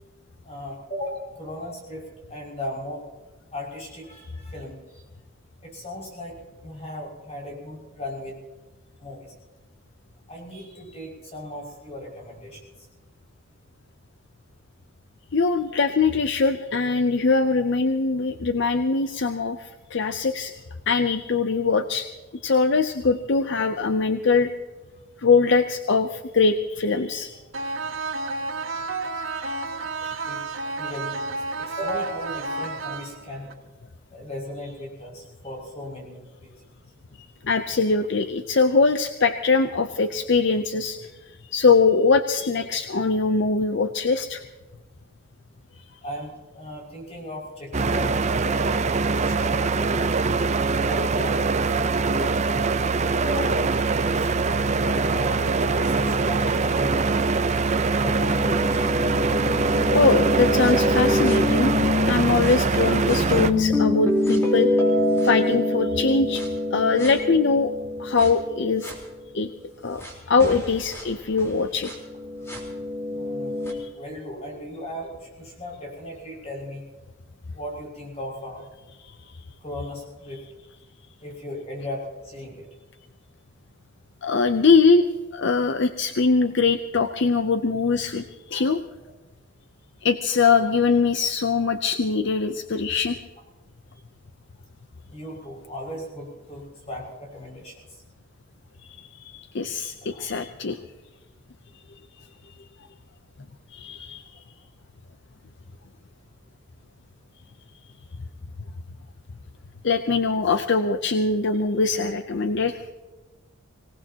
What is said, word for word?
uh, Corona script and the more artistic film. It sounds like you have had a good run with movies. I need to take some of your recommendations. You definitely should, and you have remind me, remind me some of classics I need to rewatch. It's always good to have a mental Rolodex of great films. It really is. It's funny how different movies can resonate with us for so many reasons. Absolutely, it's a whole spectrum of experiences. So, what's next on your movie watch list? I'm uh, thinking of checking out The Irishman. I heard it's incredibly ambitious and such a well-crafted novel. Oh, that sounds fascinating. I'm always drawn to stories about people fighting for change. Uh, let me know how is it uh, how it is if you watch it. Mm, well, do and do you have you should have definitely tell me what you think of uh, Cronus Rift if you end up seeing it. Uh, Deal, uh, it's been great talking about movies with you. It's uh, given me so much needed inspiration. You too. Always good to swap recommendations. Yes, exactly. Let me know after watching the movies I recommended.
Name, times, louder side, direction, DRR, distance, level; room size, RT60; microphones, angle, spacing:
voice 1, 0.4-2.0 2.3-3.0 3.5-4.8 5.6-8.3 9.0-9.3 10.3-12.6 30.3-33.5 34.1-36.5 46.0-48.1 48.4-50.1 50.7-52.8 53.3-53.7 54.0-57.3 57.9-58.9 70.1-70.3 73.1-76.8 77.5-78.7 79.6-80.4 81.2-82.7 86.3-86.4 95.1-98.0 100.1-100.3, left 1 dB, 35° left, -1 dB, 6.1 m, -37 dB
voice 2, 15.3-20.5 20.9-22.1 22.4-24.5 25.2-27.3 30.0-30.3 37.4-41.0 41.4-44.4 59.9-61.7 62.1-64.7 65.2-66.4 66.7-67.7 68.0-68.9 69.3-69.5 69.8-70.0 70.3-71.9 73.7-73.9 84.2-85.0 85.3-88.8 90.0-93.2 99.2-100.8 103.7-104.3 109.8-112.8, left 4 dB, 60° left, 9 dB, 0.7 m, -22 dB
sound 1, 27.5-33.5, right 3 dB, 80° right, 2.3 m, -31 dB
sound 2, 47.7-63.5, right 4 dB, 35° right, 0.6 m, -23 dB
sound 3, 58.2-62.5 63.0-69.0 70.0-70.1 70.4-73.7, left 1 dB, 15° left, 4.0 m, -25 dB
25.0 x 18.5 x 2.9 m, 1.2 s
head